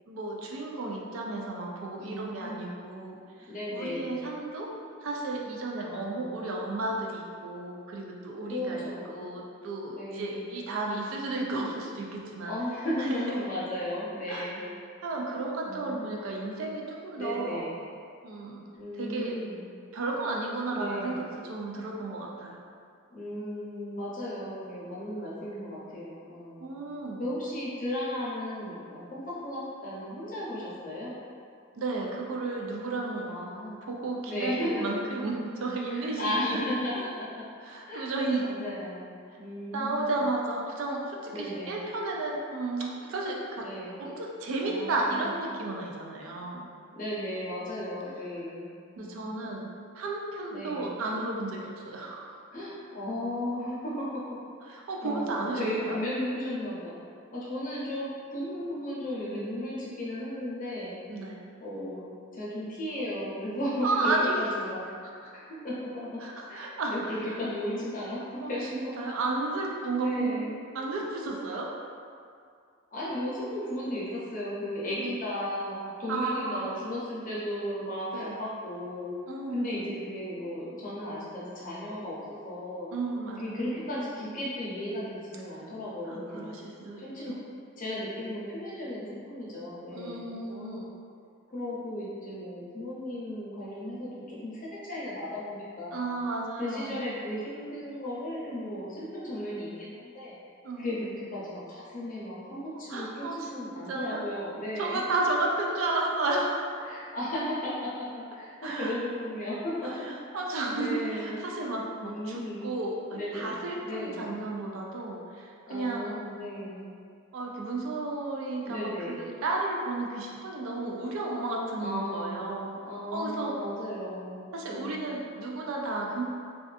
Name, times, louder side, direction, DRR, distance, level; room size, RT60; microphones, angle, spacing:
voice 1, 0.1-4.7 5.0-12.5 13.0-13.4 14.3-14.5 15.0-17.7 18.2-18.7 19.0-19.4 19.9-22.6 26.6-27.2 31.7-33.3 33.9-36.6 36.9-37.0 37.6-38.4 39.7-43.7 44.0-46.7 49.0-49.7 49.9-52.4 54.7-56.0 61.1-61.4 63.8-64.4 65.2-65.3 66.2-67.3 68.4-70.4 70.7-71.7 74.9-75.1 76.1-76.8 78.1-78.4 79.3-79.8 82.9-83.6 86.1-87.4 89.9-90.9 95.9-97.0 100.6-101.0 102.9-104.2 104.8-106.7 108.6-108.9 109.8-116.2 117.3-122.7 123.1-123.6 124.5-126.2, right 2 dB, 75° right, -1 dB, 0.4 m, -33 dB
voice 2, 2.0-2.8 3.5-4.2 5.8-6.5 8.5-9.1 9.9-10.4 12.4-14.6 15.6-16.2 17.1-17.7 18.8-19.7 20.7-21.3 23.1-26.7 27.2-31.1 33.3-33.8 34.3-34.7 35.9-37.4 37.9-38.0 38.4-39.1 39.4-40.1 41.3-41.8 43.6-44.0 44.6-45.4 46.9-48.7 48.9-49.5 50.5-50.9 52.5-54.1 54.7-55.3 55.5-56.9 57.3-60.9 61.6-66.1 66.5-68.2 68.5-68.9 70.0-70.6 72.9-79.1 79.5-82.9 83.4-87.3 87.8-90.8 91.5-96.1 96.6-100.3 100.8-105.0 106.8-110.1 110.8-111.4 112.0-112.7 113.1-114.2 115.7-116.9 118.6-119.1 121.8-125.1, left 1 dB, 40° left, -8 dB, 0.6 m, -35 dB
2.5 x 2.4 x 2.3 m, 2.3 s
head